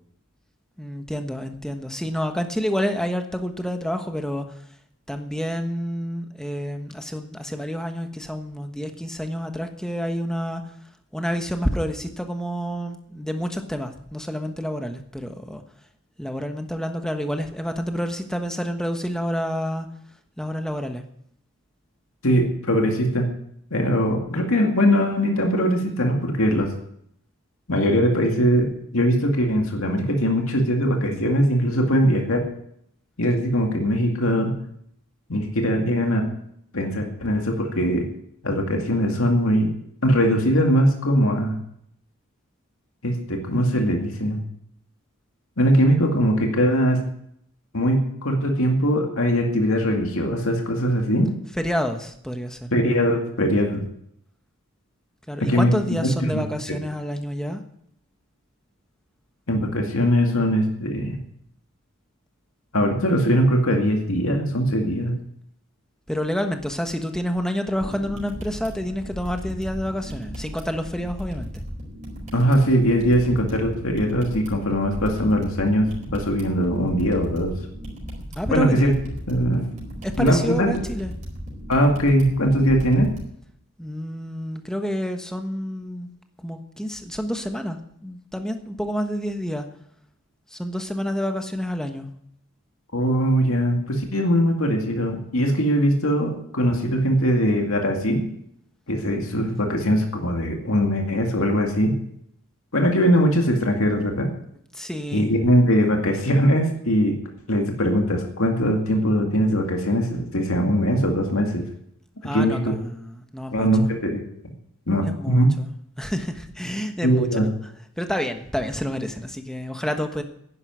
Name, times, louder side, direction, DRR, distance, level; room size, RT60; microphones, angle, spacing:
voice 1, 0.8-4.7 5.1-10.7 11.1-15.6 16.2-19.9 20.4-21.0 51.6-52.7 55.3-57.6 66.1-71.6 78.4-78.9 80.0-81.1 83.8-86.1 86.4-89.7 90.5-92.2 104.7-105.3 112.2-113.7 115.0-115.7 116.0-117.4 118.0-120.2, equal, 5° left, 5 dB, 1.3 m, -29 dB
voice 2, 22.2-23.3 23.7-26.7 27.7-32.5 33.2-34.5 35.3-36.3 36.7-38.1 38.4-39.7 40.0-41.6 43.0-44.4 45.6-47.0 47.7-51.3 52.7-53.8 55.4-56.4 56.7-56.8 59.5-61.2 62.7-65.1 72.3-77.5 78.5-78.9 79.3-79.7 80.2-80.7 81.7-83.2 92.9-98.3 98.9-101.9 102.7-104.3 105.1-107.2 107.5-111.7 112.3-112.7 113.5-114.5 114.9-115.5 117.0-117.5, equal, 80° left, 2 dB, 2.3 m, -21 dB
sound 1, 67.8-83.2, equal, 35° right, 4.7 m, -36 dB
11.0 x 10.5 x 9.5 m, 0.73 s
head